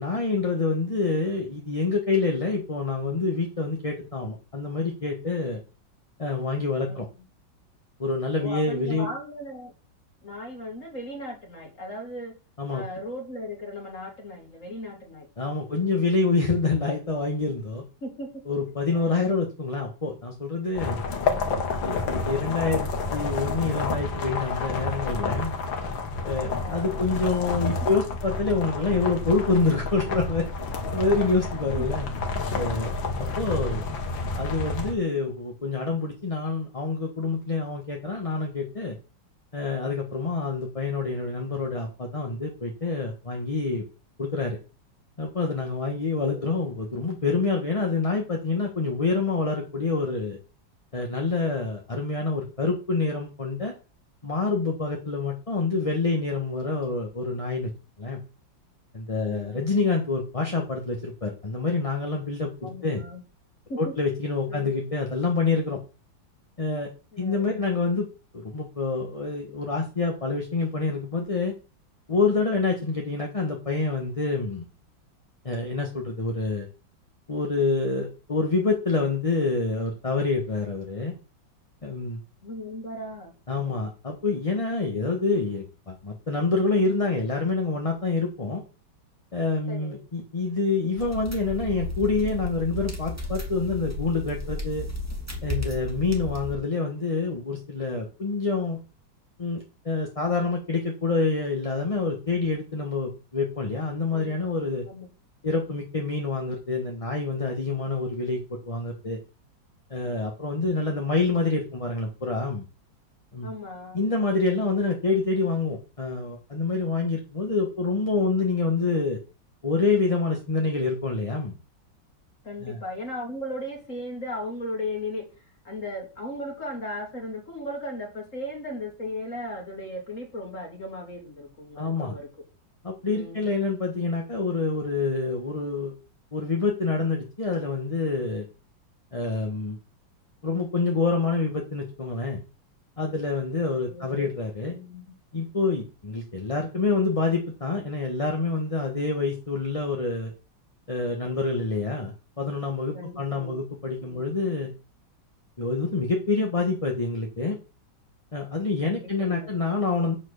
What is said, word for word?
நாய்ன்றது வந்து இது எங்க கையில இல்ல. இப்போ நாங்க வந்து வீட்ல வந்து கேட்டு தான் ஆகணும். அந்த மாரி கேட்டு அ வாங்கி வளர்க்குறோம். ஒரு நல்ல ஓ! விய அப்ப நீங்க விலை வாங்குன நாய் வந்து வெளிநாட்டு நாய். அதாவது ஆமா. அ ரோட்ல இருக்கிற நம்ம நாட்டு நாய் இல்ல. வெளிநாட்டு நாய். ஆமா. கொஞ்சம் விலை உயர்ந்த நாய் தான் வாங்கியிருந்தோம். ஒரு ஆ. பதினோராயிரம்னு வச்சுக்கோங்களேன். அப்போ நான் சொல்றது இ இரண்டாயிரத்தி ஒண்ணு, இரண்டாயிரத்தி ரெண்டு அந்த நேரங்கள்ல. அ அது கொஞ்சம் இப்ப யோசிச்சு பார்த்தாலே உங்களுக்கெல்லாம் எவ்வளோ கொழுப்பு இருந்திருக்கும்ன்ற மாரி யோசிச்சு பாருங்களேன். அ அப்போ அது வந்து கொஞ்சம் அடம் பிடிச்சு நான் அவங்க குடும்பத்திலயும் அவன் கேட்கறான். நானும் கேட்டு அ அதுக்கப்புறமா அந்த பையனோட என்னுடைய நண்பரோட அப்பா தான் வந்து போயிட்டு வாங்கி குடுக்குறாரு. அப்ப அத நாங்க வாங்கி வளர்க்குறோம். அது ரொம்ப பெருமையா இருக்கும். ஏன்னா, அது நாய் பார்த்தீங்கன்னா, கொஞ்சம் உயரமா வளரக்கூடிய ஒரு அ நல்ல அருமையான ஒரு கருப்பு நிறம் கொண்ட மார்பு பக்கத்துல மட்டும் வந்து வெள்ளை நிறம் வர ஒரு ஒரு நாய்ன்னு வச்சுக்கோங்களேன். இந்த ரஜினிகாந்த் ஒரு பாஷா படத்துல வச்சிருப்பாரு. அந்த மாரி நாங்கலாம் பில்டப் குடுத்து, ஆமா. ரோட்ல வச்சுக்கின்னு ம். உட்காந்துக்கிட்டு அதெல்லாம் பண்ணியிருக்கிறோம். அ இந்த மாரி ம். நாங்க வந்து ரொம்ப ப ஒரு ஆசையா பல விஷயங்கள் பண்ணியிருக்கும்போது, ஒரு தடவ என்ன ஆச்சுன்னு கேட்டீங்கன்னாக்கா, அந்த பையன் வந்து அ என்ன சொல்றது? ஒரு ஒரு ஒரு விபத்துல வந்து அவர் தவறிடுறாரு அவரு. ம். நண்பரா? ஆமா. அப்போ ஏன்னா, ஏதாவது எ ம மத்த நண்பர்களும் இருந்தாங்க. எல்லாருமே நாங்க ஒண்ணா தான் இருப்போம். அம் சரி. இ இது இவன் வந்து என்னன்னா, என் கூடயே நாங்க ரெண்டு பேரும் பார்த்து, பார்த்து வந்து அந்த கூண்டு கட்டுறது, இந்த மீன் வாங்குறதுலயே வந்து ஒரு சில கொஞ்சம் ம் அ சாதாரணமா கிடைக்கக்கூட இல்லாதம ஒரு தேடி எடுத்து நம்ம வைப்போம் இல்லையா? அந்த மாதிரியான ஒரு ஆமா. சிறப்பு மிக்க மீன் வாங்குறது, இந்த நாய் வந்து அதிகமான ஒரு விலை போட்டு வாங்குறது. அ அப்புறம் வந்து நல்ல இந்த மயில் மாதிரி இருக்கும் பாருங்களேன் புறா. ம். ஆமா. இந்த மாதிரி எல்லாம் வந்து நாங்க தேடி தேடி வாங்குவோம். அ அந்த மாரி வாங்கியிருக்கும்போது, அப்போ ரொம்ப வந்து நீங்க வந்து ஒரே விதமான சிந்தனைகள் இருக்கும் இல்லையா? கண்டிப்பா. ஏன்னா அவங்களோடயே சேர்ந்து அவங்களுடைய நினை அந்த அவங்களுக்கும் அந்த ஆசை இருந்திருக்கும். உங்களுக்கும் அந்த அப்ப சேர்ந்து அந்த செயல அதோடைய பிணைப்பு ரொம்ப அதிகமாவே இருந்திருக்கும். ஆமா. உங்களுக்கும் அவருக்கும். அப்படி ம். இருக்கையில என்னன்னு பார்த்தீங்கன்னாக்கா, ஒரு ஒரு ஒரு ஒரு விபத்து நடந்துடுச்சு. அதுல வந்து அம் ரொம்ப கொஞ்சம் கோரமான விபத்துன்னு வச்சுக்கோங்களேன். அதுல வந்து அவரு ஓ! தவறிடுறாரு. ம். இப்போ எங்களுக்கு எல்லாருக்குமே வந்து பாதிப்பு தான். ஏன்னா எல்லாருமே வந்து அதே வயசு உள்ள ஒரு அ நண்பர்கள் இல்லையா? பதினொன்றாம் வகுப்பு, கண்டிப்பா. பன்னிரண்டாம் வகுப்பு படிக்கும்பொழுது, இது வந்து மிகப்பெரிய பாதிப்பு அது எங்களுக்கு. அ அதுலயும் எனக்கு கண்டிப்பா. என்னன்னாக்கா, நானும் அவனும்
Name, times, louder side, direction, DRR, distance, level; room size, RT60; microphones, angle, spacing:
voice 1, 0.0-5.6 6.2-7.1 8.0-9.1 12.6-12.8 15.4-17.8 18.5-21.0 21.8-22.9 23.1-25.5 26.2-30.5 30.9-32.1 32.5-32.9 33.2-33.8 34.1-39.0 39.5-43.8 44.2-44.6 45.2-50.4 50.9-53.7 54.2-57.7 58.0-58.2 58.9-63.0 63.8-65.8 66.6-66.9 67.2-68.1 68.3-71.5 72.1-74.6 75.4-76.7 77.3-81.1 81.8-82.2 83.5-88.6 89.3-94.9 95.4-98.8 99.4-104.8 105.4-109.2 109.9-112.6 113.3-113.5 113.9-119.2 119.6-121.5 122.6-122.8 131.8-132.1 132.8-135.9 136.3-138.4 139.1-139.8 140.4-142.4 143.0-144.8 145.3-150.3 150.9-154.7 155.6-157.6 158.3-160.1, left 3 dB, 25° left, 1 dB, 0.9 m, -27 dB
voice 2, 8.4-9.7 10.2-12.3 12.7-15.3 15.6-15.8 18.0-18.4 18.9-19.3 26.6-27.2 31.8-31.9 46.3-46.6 59.2-59.6 62.6-63.2 63.7-63.9 64.5-64.7 67.1-67.6 82.4-83.3 83.6-83.8 89.7-90.0 104.1-104.4 104.8-105.1 113.4-114.1 122.4-132.3 133.0-133.5 143.9-144.3 144.7-145.1 152.9-153.6 154.0-154.3 158.8-159.5, left 1 dB, 40° left, 1 dB, 2.3 m, -37 dB
sound 1, 20.7-34.9, left 4 dB, 75° left, 2.0 m, -29 dB
sound 2, 91.0-96.6, left 1 dB, 10° right, 1.6 m, -33 dB
7.9 x 4.5 x 6.4 m, 0.33 s
omnidirectional pair, 2.2 m